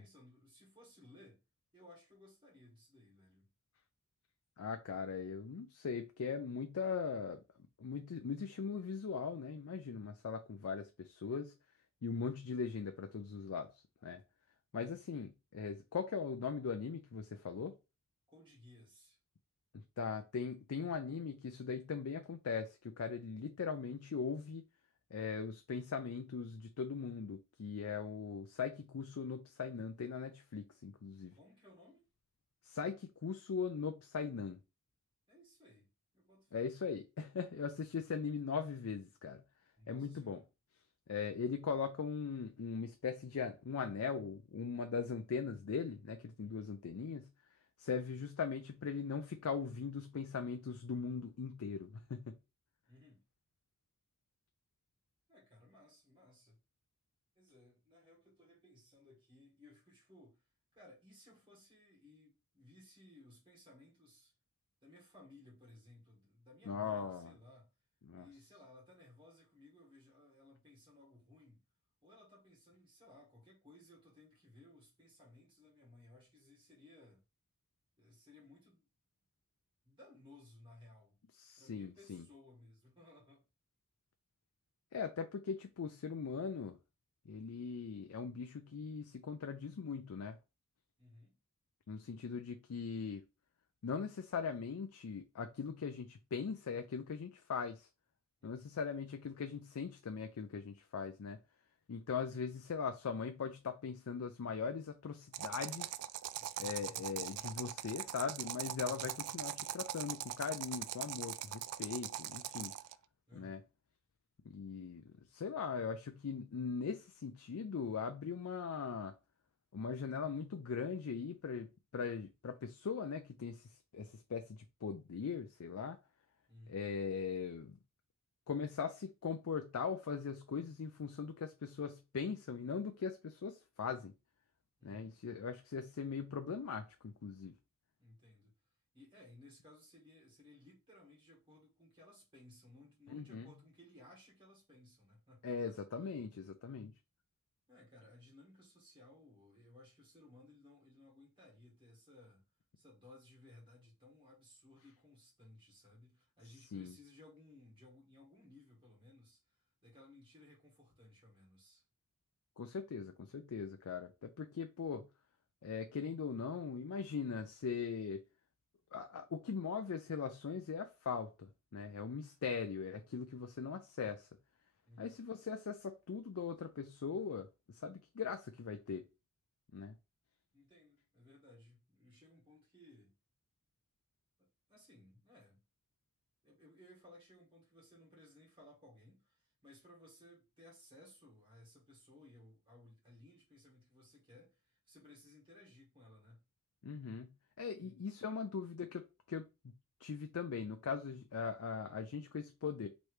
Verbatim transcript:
Pensando, se fosse ler, eu acho que eu gostaria disso daí, velho. Ah, cara, eu não sei, porque é muita, muito, muito estímulo visual, né? Imagina uma sala com várias pessoas e um monte de legenda para todos os lados, né? Mas assim, é, qual que é o nome do anime que você falou? Conde Guias. Tá, tem, tem um anime que isso daí também acontece, que o cara ele literalmente ouve é, os pensamentos de todo mundo, que é o Saikikusu no Psainan, tem na Netflix, inclusive. Como que é o nome? Saikikusu no Psainan. É isso aí. Eu boto É fé. isso aí. Eu assisti esse anime nove vezes, cara. É Nossa muito senhora. bom. É, ele coloca um- uma espécie de a- um anel, uma das antenas dele, né? Que ele tem duas anteninhas, serve justamente para ele não ficar ouvindo os pensamentos do mundo inteiro. Uhum. É, cara, massa, massa. Pois é, na real que eu tô repensando aqui e eu fico tipo, cara, e se eu fosse e visse os pensamentos da minha família, por exemplo, da minha mãe, sei Oh, lá, e sei lá, nossa. ela tá nervosa comigo, eu vejo ela ela pensando algo ruim, ou ela tá pensando em, sei lá, qualquer coisa e eu tô tendo que ver os pensamentos da minha mãe. Eu acho que isso seria seria muito danoso, na real, pra minha Sim, sim. pessoa mesmo. É, até porque, tipo, o ser humano, ele é um bicho que se contradiz muito, né? Uhum, No sentido de que não necessariamente aquilo que a gente pensa é aquilo que a gente faz. Não necessariamente aquilo que a gente sente também é aquilo que a gente faz, né? Então, às vezes, sei lá, sua mãe pode estar pensando as maiores atrocidades é, é, de você, sabe? Mas ela vai continuar te tratando com carinho, com amor, com respeito, enfim, uhum. né? E sei lá, eu acho que nesse sentido abre uma, uma janela muito grande aí para para pessoa, né, que tem esse, essa espécie de poder, sei lá, Uhum. é, começar a se comportar ou fazer as coisas em função do que as pessoas pensam e não do que as pessoas fazem, né? Uhum. Isso, eu acho que isso ia ser meio problemático, inclusive. Entendo. E, é, e nesse caso seria, seria literalmente de acordo com o que elas pensam, não, não de acordo Uhum. com o que ele acha que elas pensam, né? É, exatamente, exatamente. É, cara, a dinâmica social, eu acho que o ser humano ele não, ele não aguentaria ter essa, essa dose de verdade tão absurda e constante, sabe? A gente Sim. precisa de algum, de algum, em algum nível, pelo menos, daquela mentira reconfortante, ao menos. Com certeza, com certeza, cara. Até porque, pô, é, querendo ou não, imagina, você. a- a- o que move as relações é a falta, né? É o mistério, é aquilo que você não acessa. Aí, se Uhum. você acessa tudo da outra pessoa, sabe que graça que vai ter, né? Entendo, é verdade. Chega um ponto que, assim, é. Eu, eu eu ia falar que chega um ponto que você não precisa nem falar com alguém, mas para você ter acesso a essa pessoa e ao, ao, a linha de pensamento que você quer, você precisa interagir com ela, né? Uhum. É, e Hum, isso é uma dúvida que eu, que eu tive também. No caso, a, a, a gente com esse poder.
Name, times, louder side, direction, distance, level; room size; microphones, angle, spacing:
voice 1, 0.0-1.4 1.7-3.5 14.7-15.0 18.3-19.2 31.3-32.0 35.3-35.9 36.1-36.7 39.8-40.5 46.4-46.8 52.9-53.2 55.3-56.6 57.4-60.4 60.7-64.3 64.8-67.7 68.1-71.6 72.0-77.2 78.0-78.9 79.8-81.2 81.6-83.5 91.0-91.4 98.4-98.7 106.4-107.5 108.8-109.2 113.3-113.7 126.5-126.8 134.8-135.2 138.0-138.5 138.9-145.8 147.7-152.4 152.8-159.4 159.8-161.8 174.9-175.2 180.5-183.1 184.4-185.6 186.4-196.4 197.8-198.0, left 2 dB, 20° right, 1.9 m, -60 dB
voice 2, 4.6-7.4 7.8-11.5 12.0-14.2 14.7-17.8 20.0-24.6 25.1-31.3 32.6-34.6 36.5-39.4 39.9-40.4 41.1-47.3 47.8-52.4 66.7-67.3 68.1-68.3 81.4-82.3 84.9-86.8 87.3-90.4 91.9-93.2 93.8-97.9 98.4-101.4 101.9-106.0 106.6-112.7 113.3-113.6 114.5-119.2 119.7-126.0 126.7-127.8 128.5-134.1 134.8-137.6 143.1-143.5 145.4-146.9 156.7-156.9 162.6-165.1 165.6-168.2 168.9-174.3 175.0-179.1 179.7-179.9 196.8-197.3 197.6-199.5 200.0-202.9, left 6 dB, 80° left, 0.4 m, -40 dB
sound 1, 105.3-112.9, right 12 dB, 85° right, 0.3 m, -42 dB
3.2 x 3.1 x 4.7 m
head